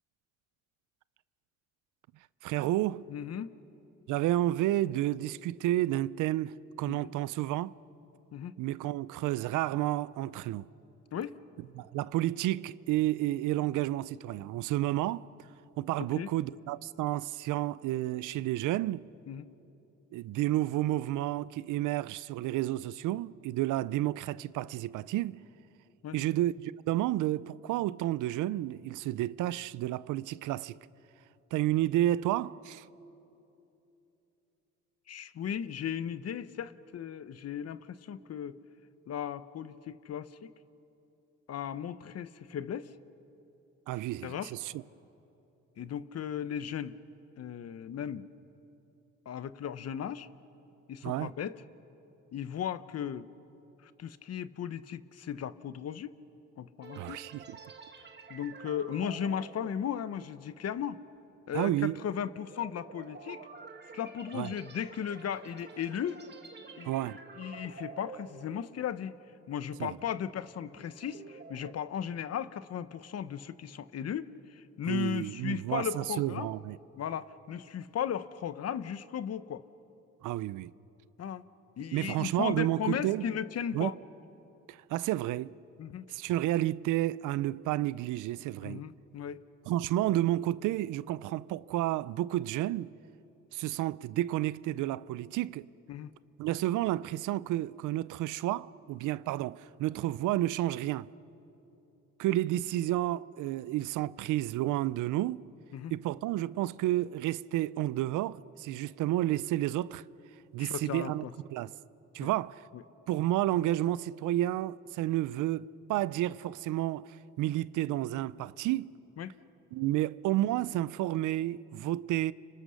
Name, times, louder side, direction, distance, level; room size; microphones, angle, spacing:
voice 1, 2.4-3.0 4.1-7.7 8.6-10.7 11.8-15.3 15.8-19.0 20.1-25.4 26.1-30.8 31.5-32.8 43.9-44.8 51.0-51.3 56.9-57.6 61.5-62.0 64.3-64.5 66.8-67.2 69.8-70.0 74.9-76.8 80.2-80.7 81.9-83.3 83.7-83.9 84.7-85.6 86.1-88.8 89.7-92.9 93.5-95.7 96.4-101.1 102.2-105.4 105.9-110.0 110.5-111.2 111.5-111.7 112.1-112.6 113.1-119.0 119.7-122.3, right 15 dB, 85° right, 0.5 m, -31 dB
voice 2, 3.1-3.5 6.9-7.1 8.3-8.5 11.1-11.3 16.0-16.3 19.3-19.5 26.0-26.2 35.1-38.6 39.1-40.5 41.5-42.9 44.2-44.5 45.8-46.9 47.4-48.3 49.3-50.3 50.9-51.6 52.3-53.2 53.8-56.1 56.6-57.2 58.3-61.0 61.5-63.4 63.9-66.2 66.8-69.1 69.5-76.5 77.0-79.6 81.2-81.4 81.8-83.9 85.8-86.0 88.6-89.4 95.9-96.1 105.7-105.9 110.6-111.3 112.2-112.3 112.7-112.8 119.2-119.3, left 8 dB, 55° left, 0.9 m, -36 dB
sound 1, 56.8-69.3 69.7-69.9 70.4-71.7, right 5 dB, 35° right, 1.9 m, -50 dB
30.0 x 25.5 x 6.4 m
cardioid pair, 90°, 30 cm